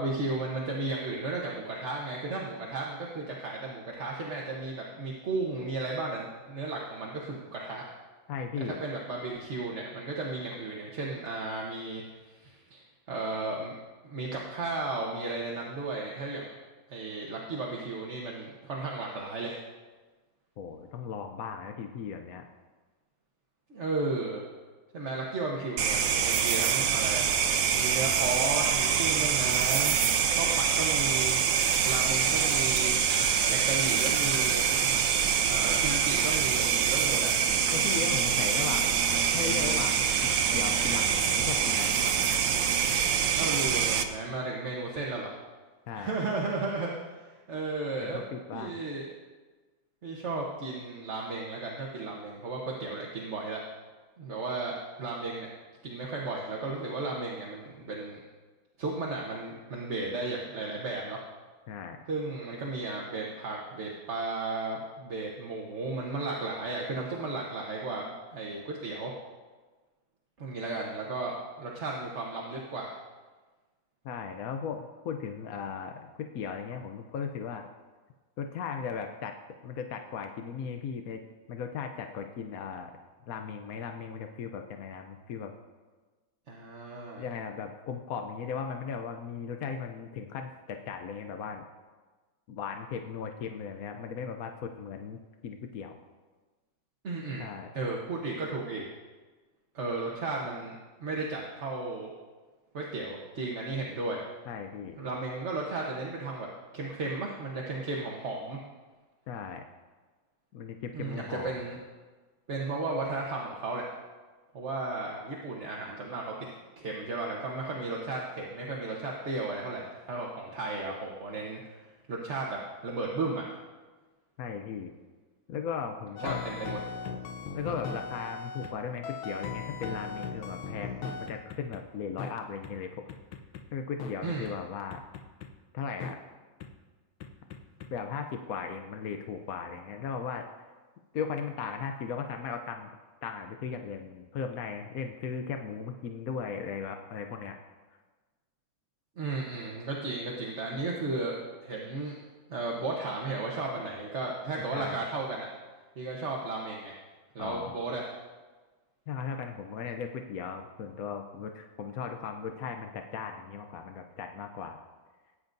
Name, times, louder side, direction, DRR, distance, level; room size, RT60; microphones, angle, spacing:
voice 1, 0.0-7.8 8.6-12.0 12.3-13.8 14.0-16.5 16.9-19.6 23.7-24.4 24.9-27.3 27.7-30.0 30.3-31.4 31.8-33.0 33.5-34.6 35.5-37.3 43.3-45.3 45.9-48.2 48.5-49.1 50.0-53.6 54.2-55.5 55.8-58.2 58.8-61.2 62.1-69.1 70.4-73.0 86.5-87.2 97.0-97.4 97.7-98.8 99.7-100.7 101.0-102.1 102.7-104.2 105.0-106.5 106.7-108.6 110.9-111.8 112.5-113.8 114.5-116.3 116.8-123.4 126.2-126.8 134.2-134.5 149.2-152.2 152.5-155.5 156.0-156.9 157.3-158.1, right 3 dB, 45° right, -2 dB, 1.2 m, -34 dB
voice 2, 8.3-8.8 20.6-22.4 35.7-35.8 37.7-39.0 39.3-42.3 45.9-46.2 48.0-48.8 61.7-62.0 74.0-77.7 78.4-79.3 79.6-81.2 81.5-82.9 83.3-85.5 87.2-91.6 92.5-96.0 97.4-97.7 104.5-105.0 109.3-109.6 110.5-111.5 124.4-124.9 125.5-126.4 127.5-133.0 133.7-135.0 135.7-136.2 137.9-140.4 141.1-142.9 143.2-147.6 154.7-155.0 157.4-157.7 159.1-164.8, left 6 dB, 65° left, 5 dB, 0.9 m, -37 dB
sound 1, 25.8-44.0, right 7 dB, 90° right, 1.6 m, -25 dB
sound 2, 32.2-40.8, right 4 dB, 65° right, 1.9 m, -42 dB
sound 3, 126.2-128.7 129.0-131.8 132.2-132.3 132.6-132.7 133.1-133.6 134.0-134.1 134.5-134.6 134.9-135.5 136.0-136.1 136.6-136.7 137.2-137.9, left 5 dB, 85° left, 1.6 m, -38 dB
19.0 x 9.8 x 2.6 m, 1.3 s
omnidirectional pair, 2.1 m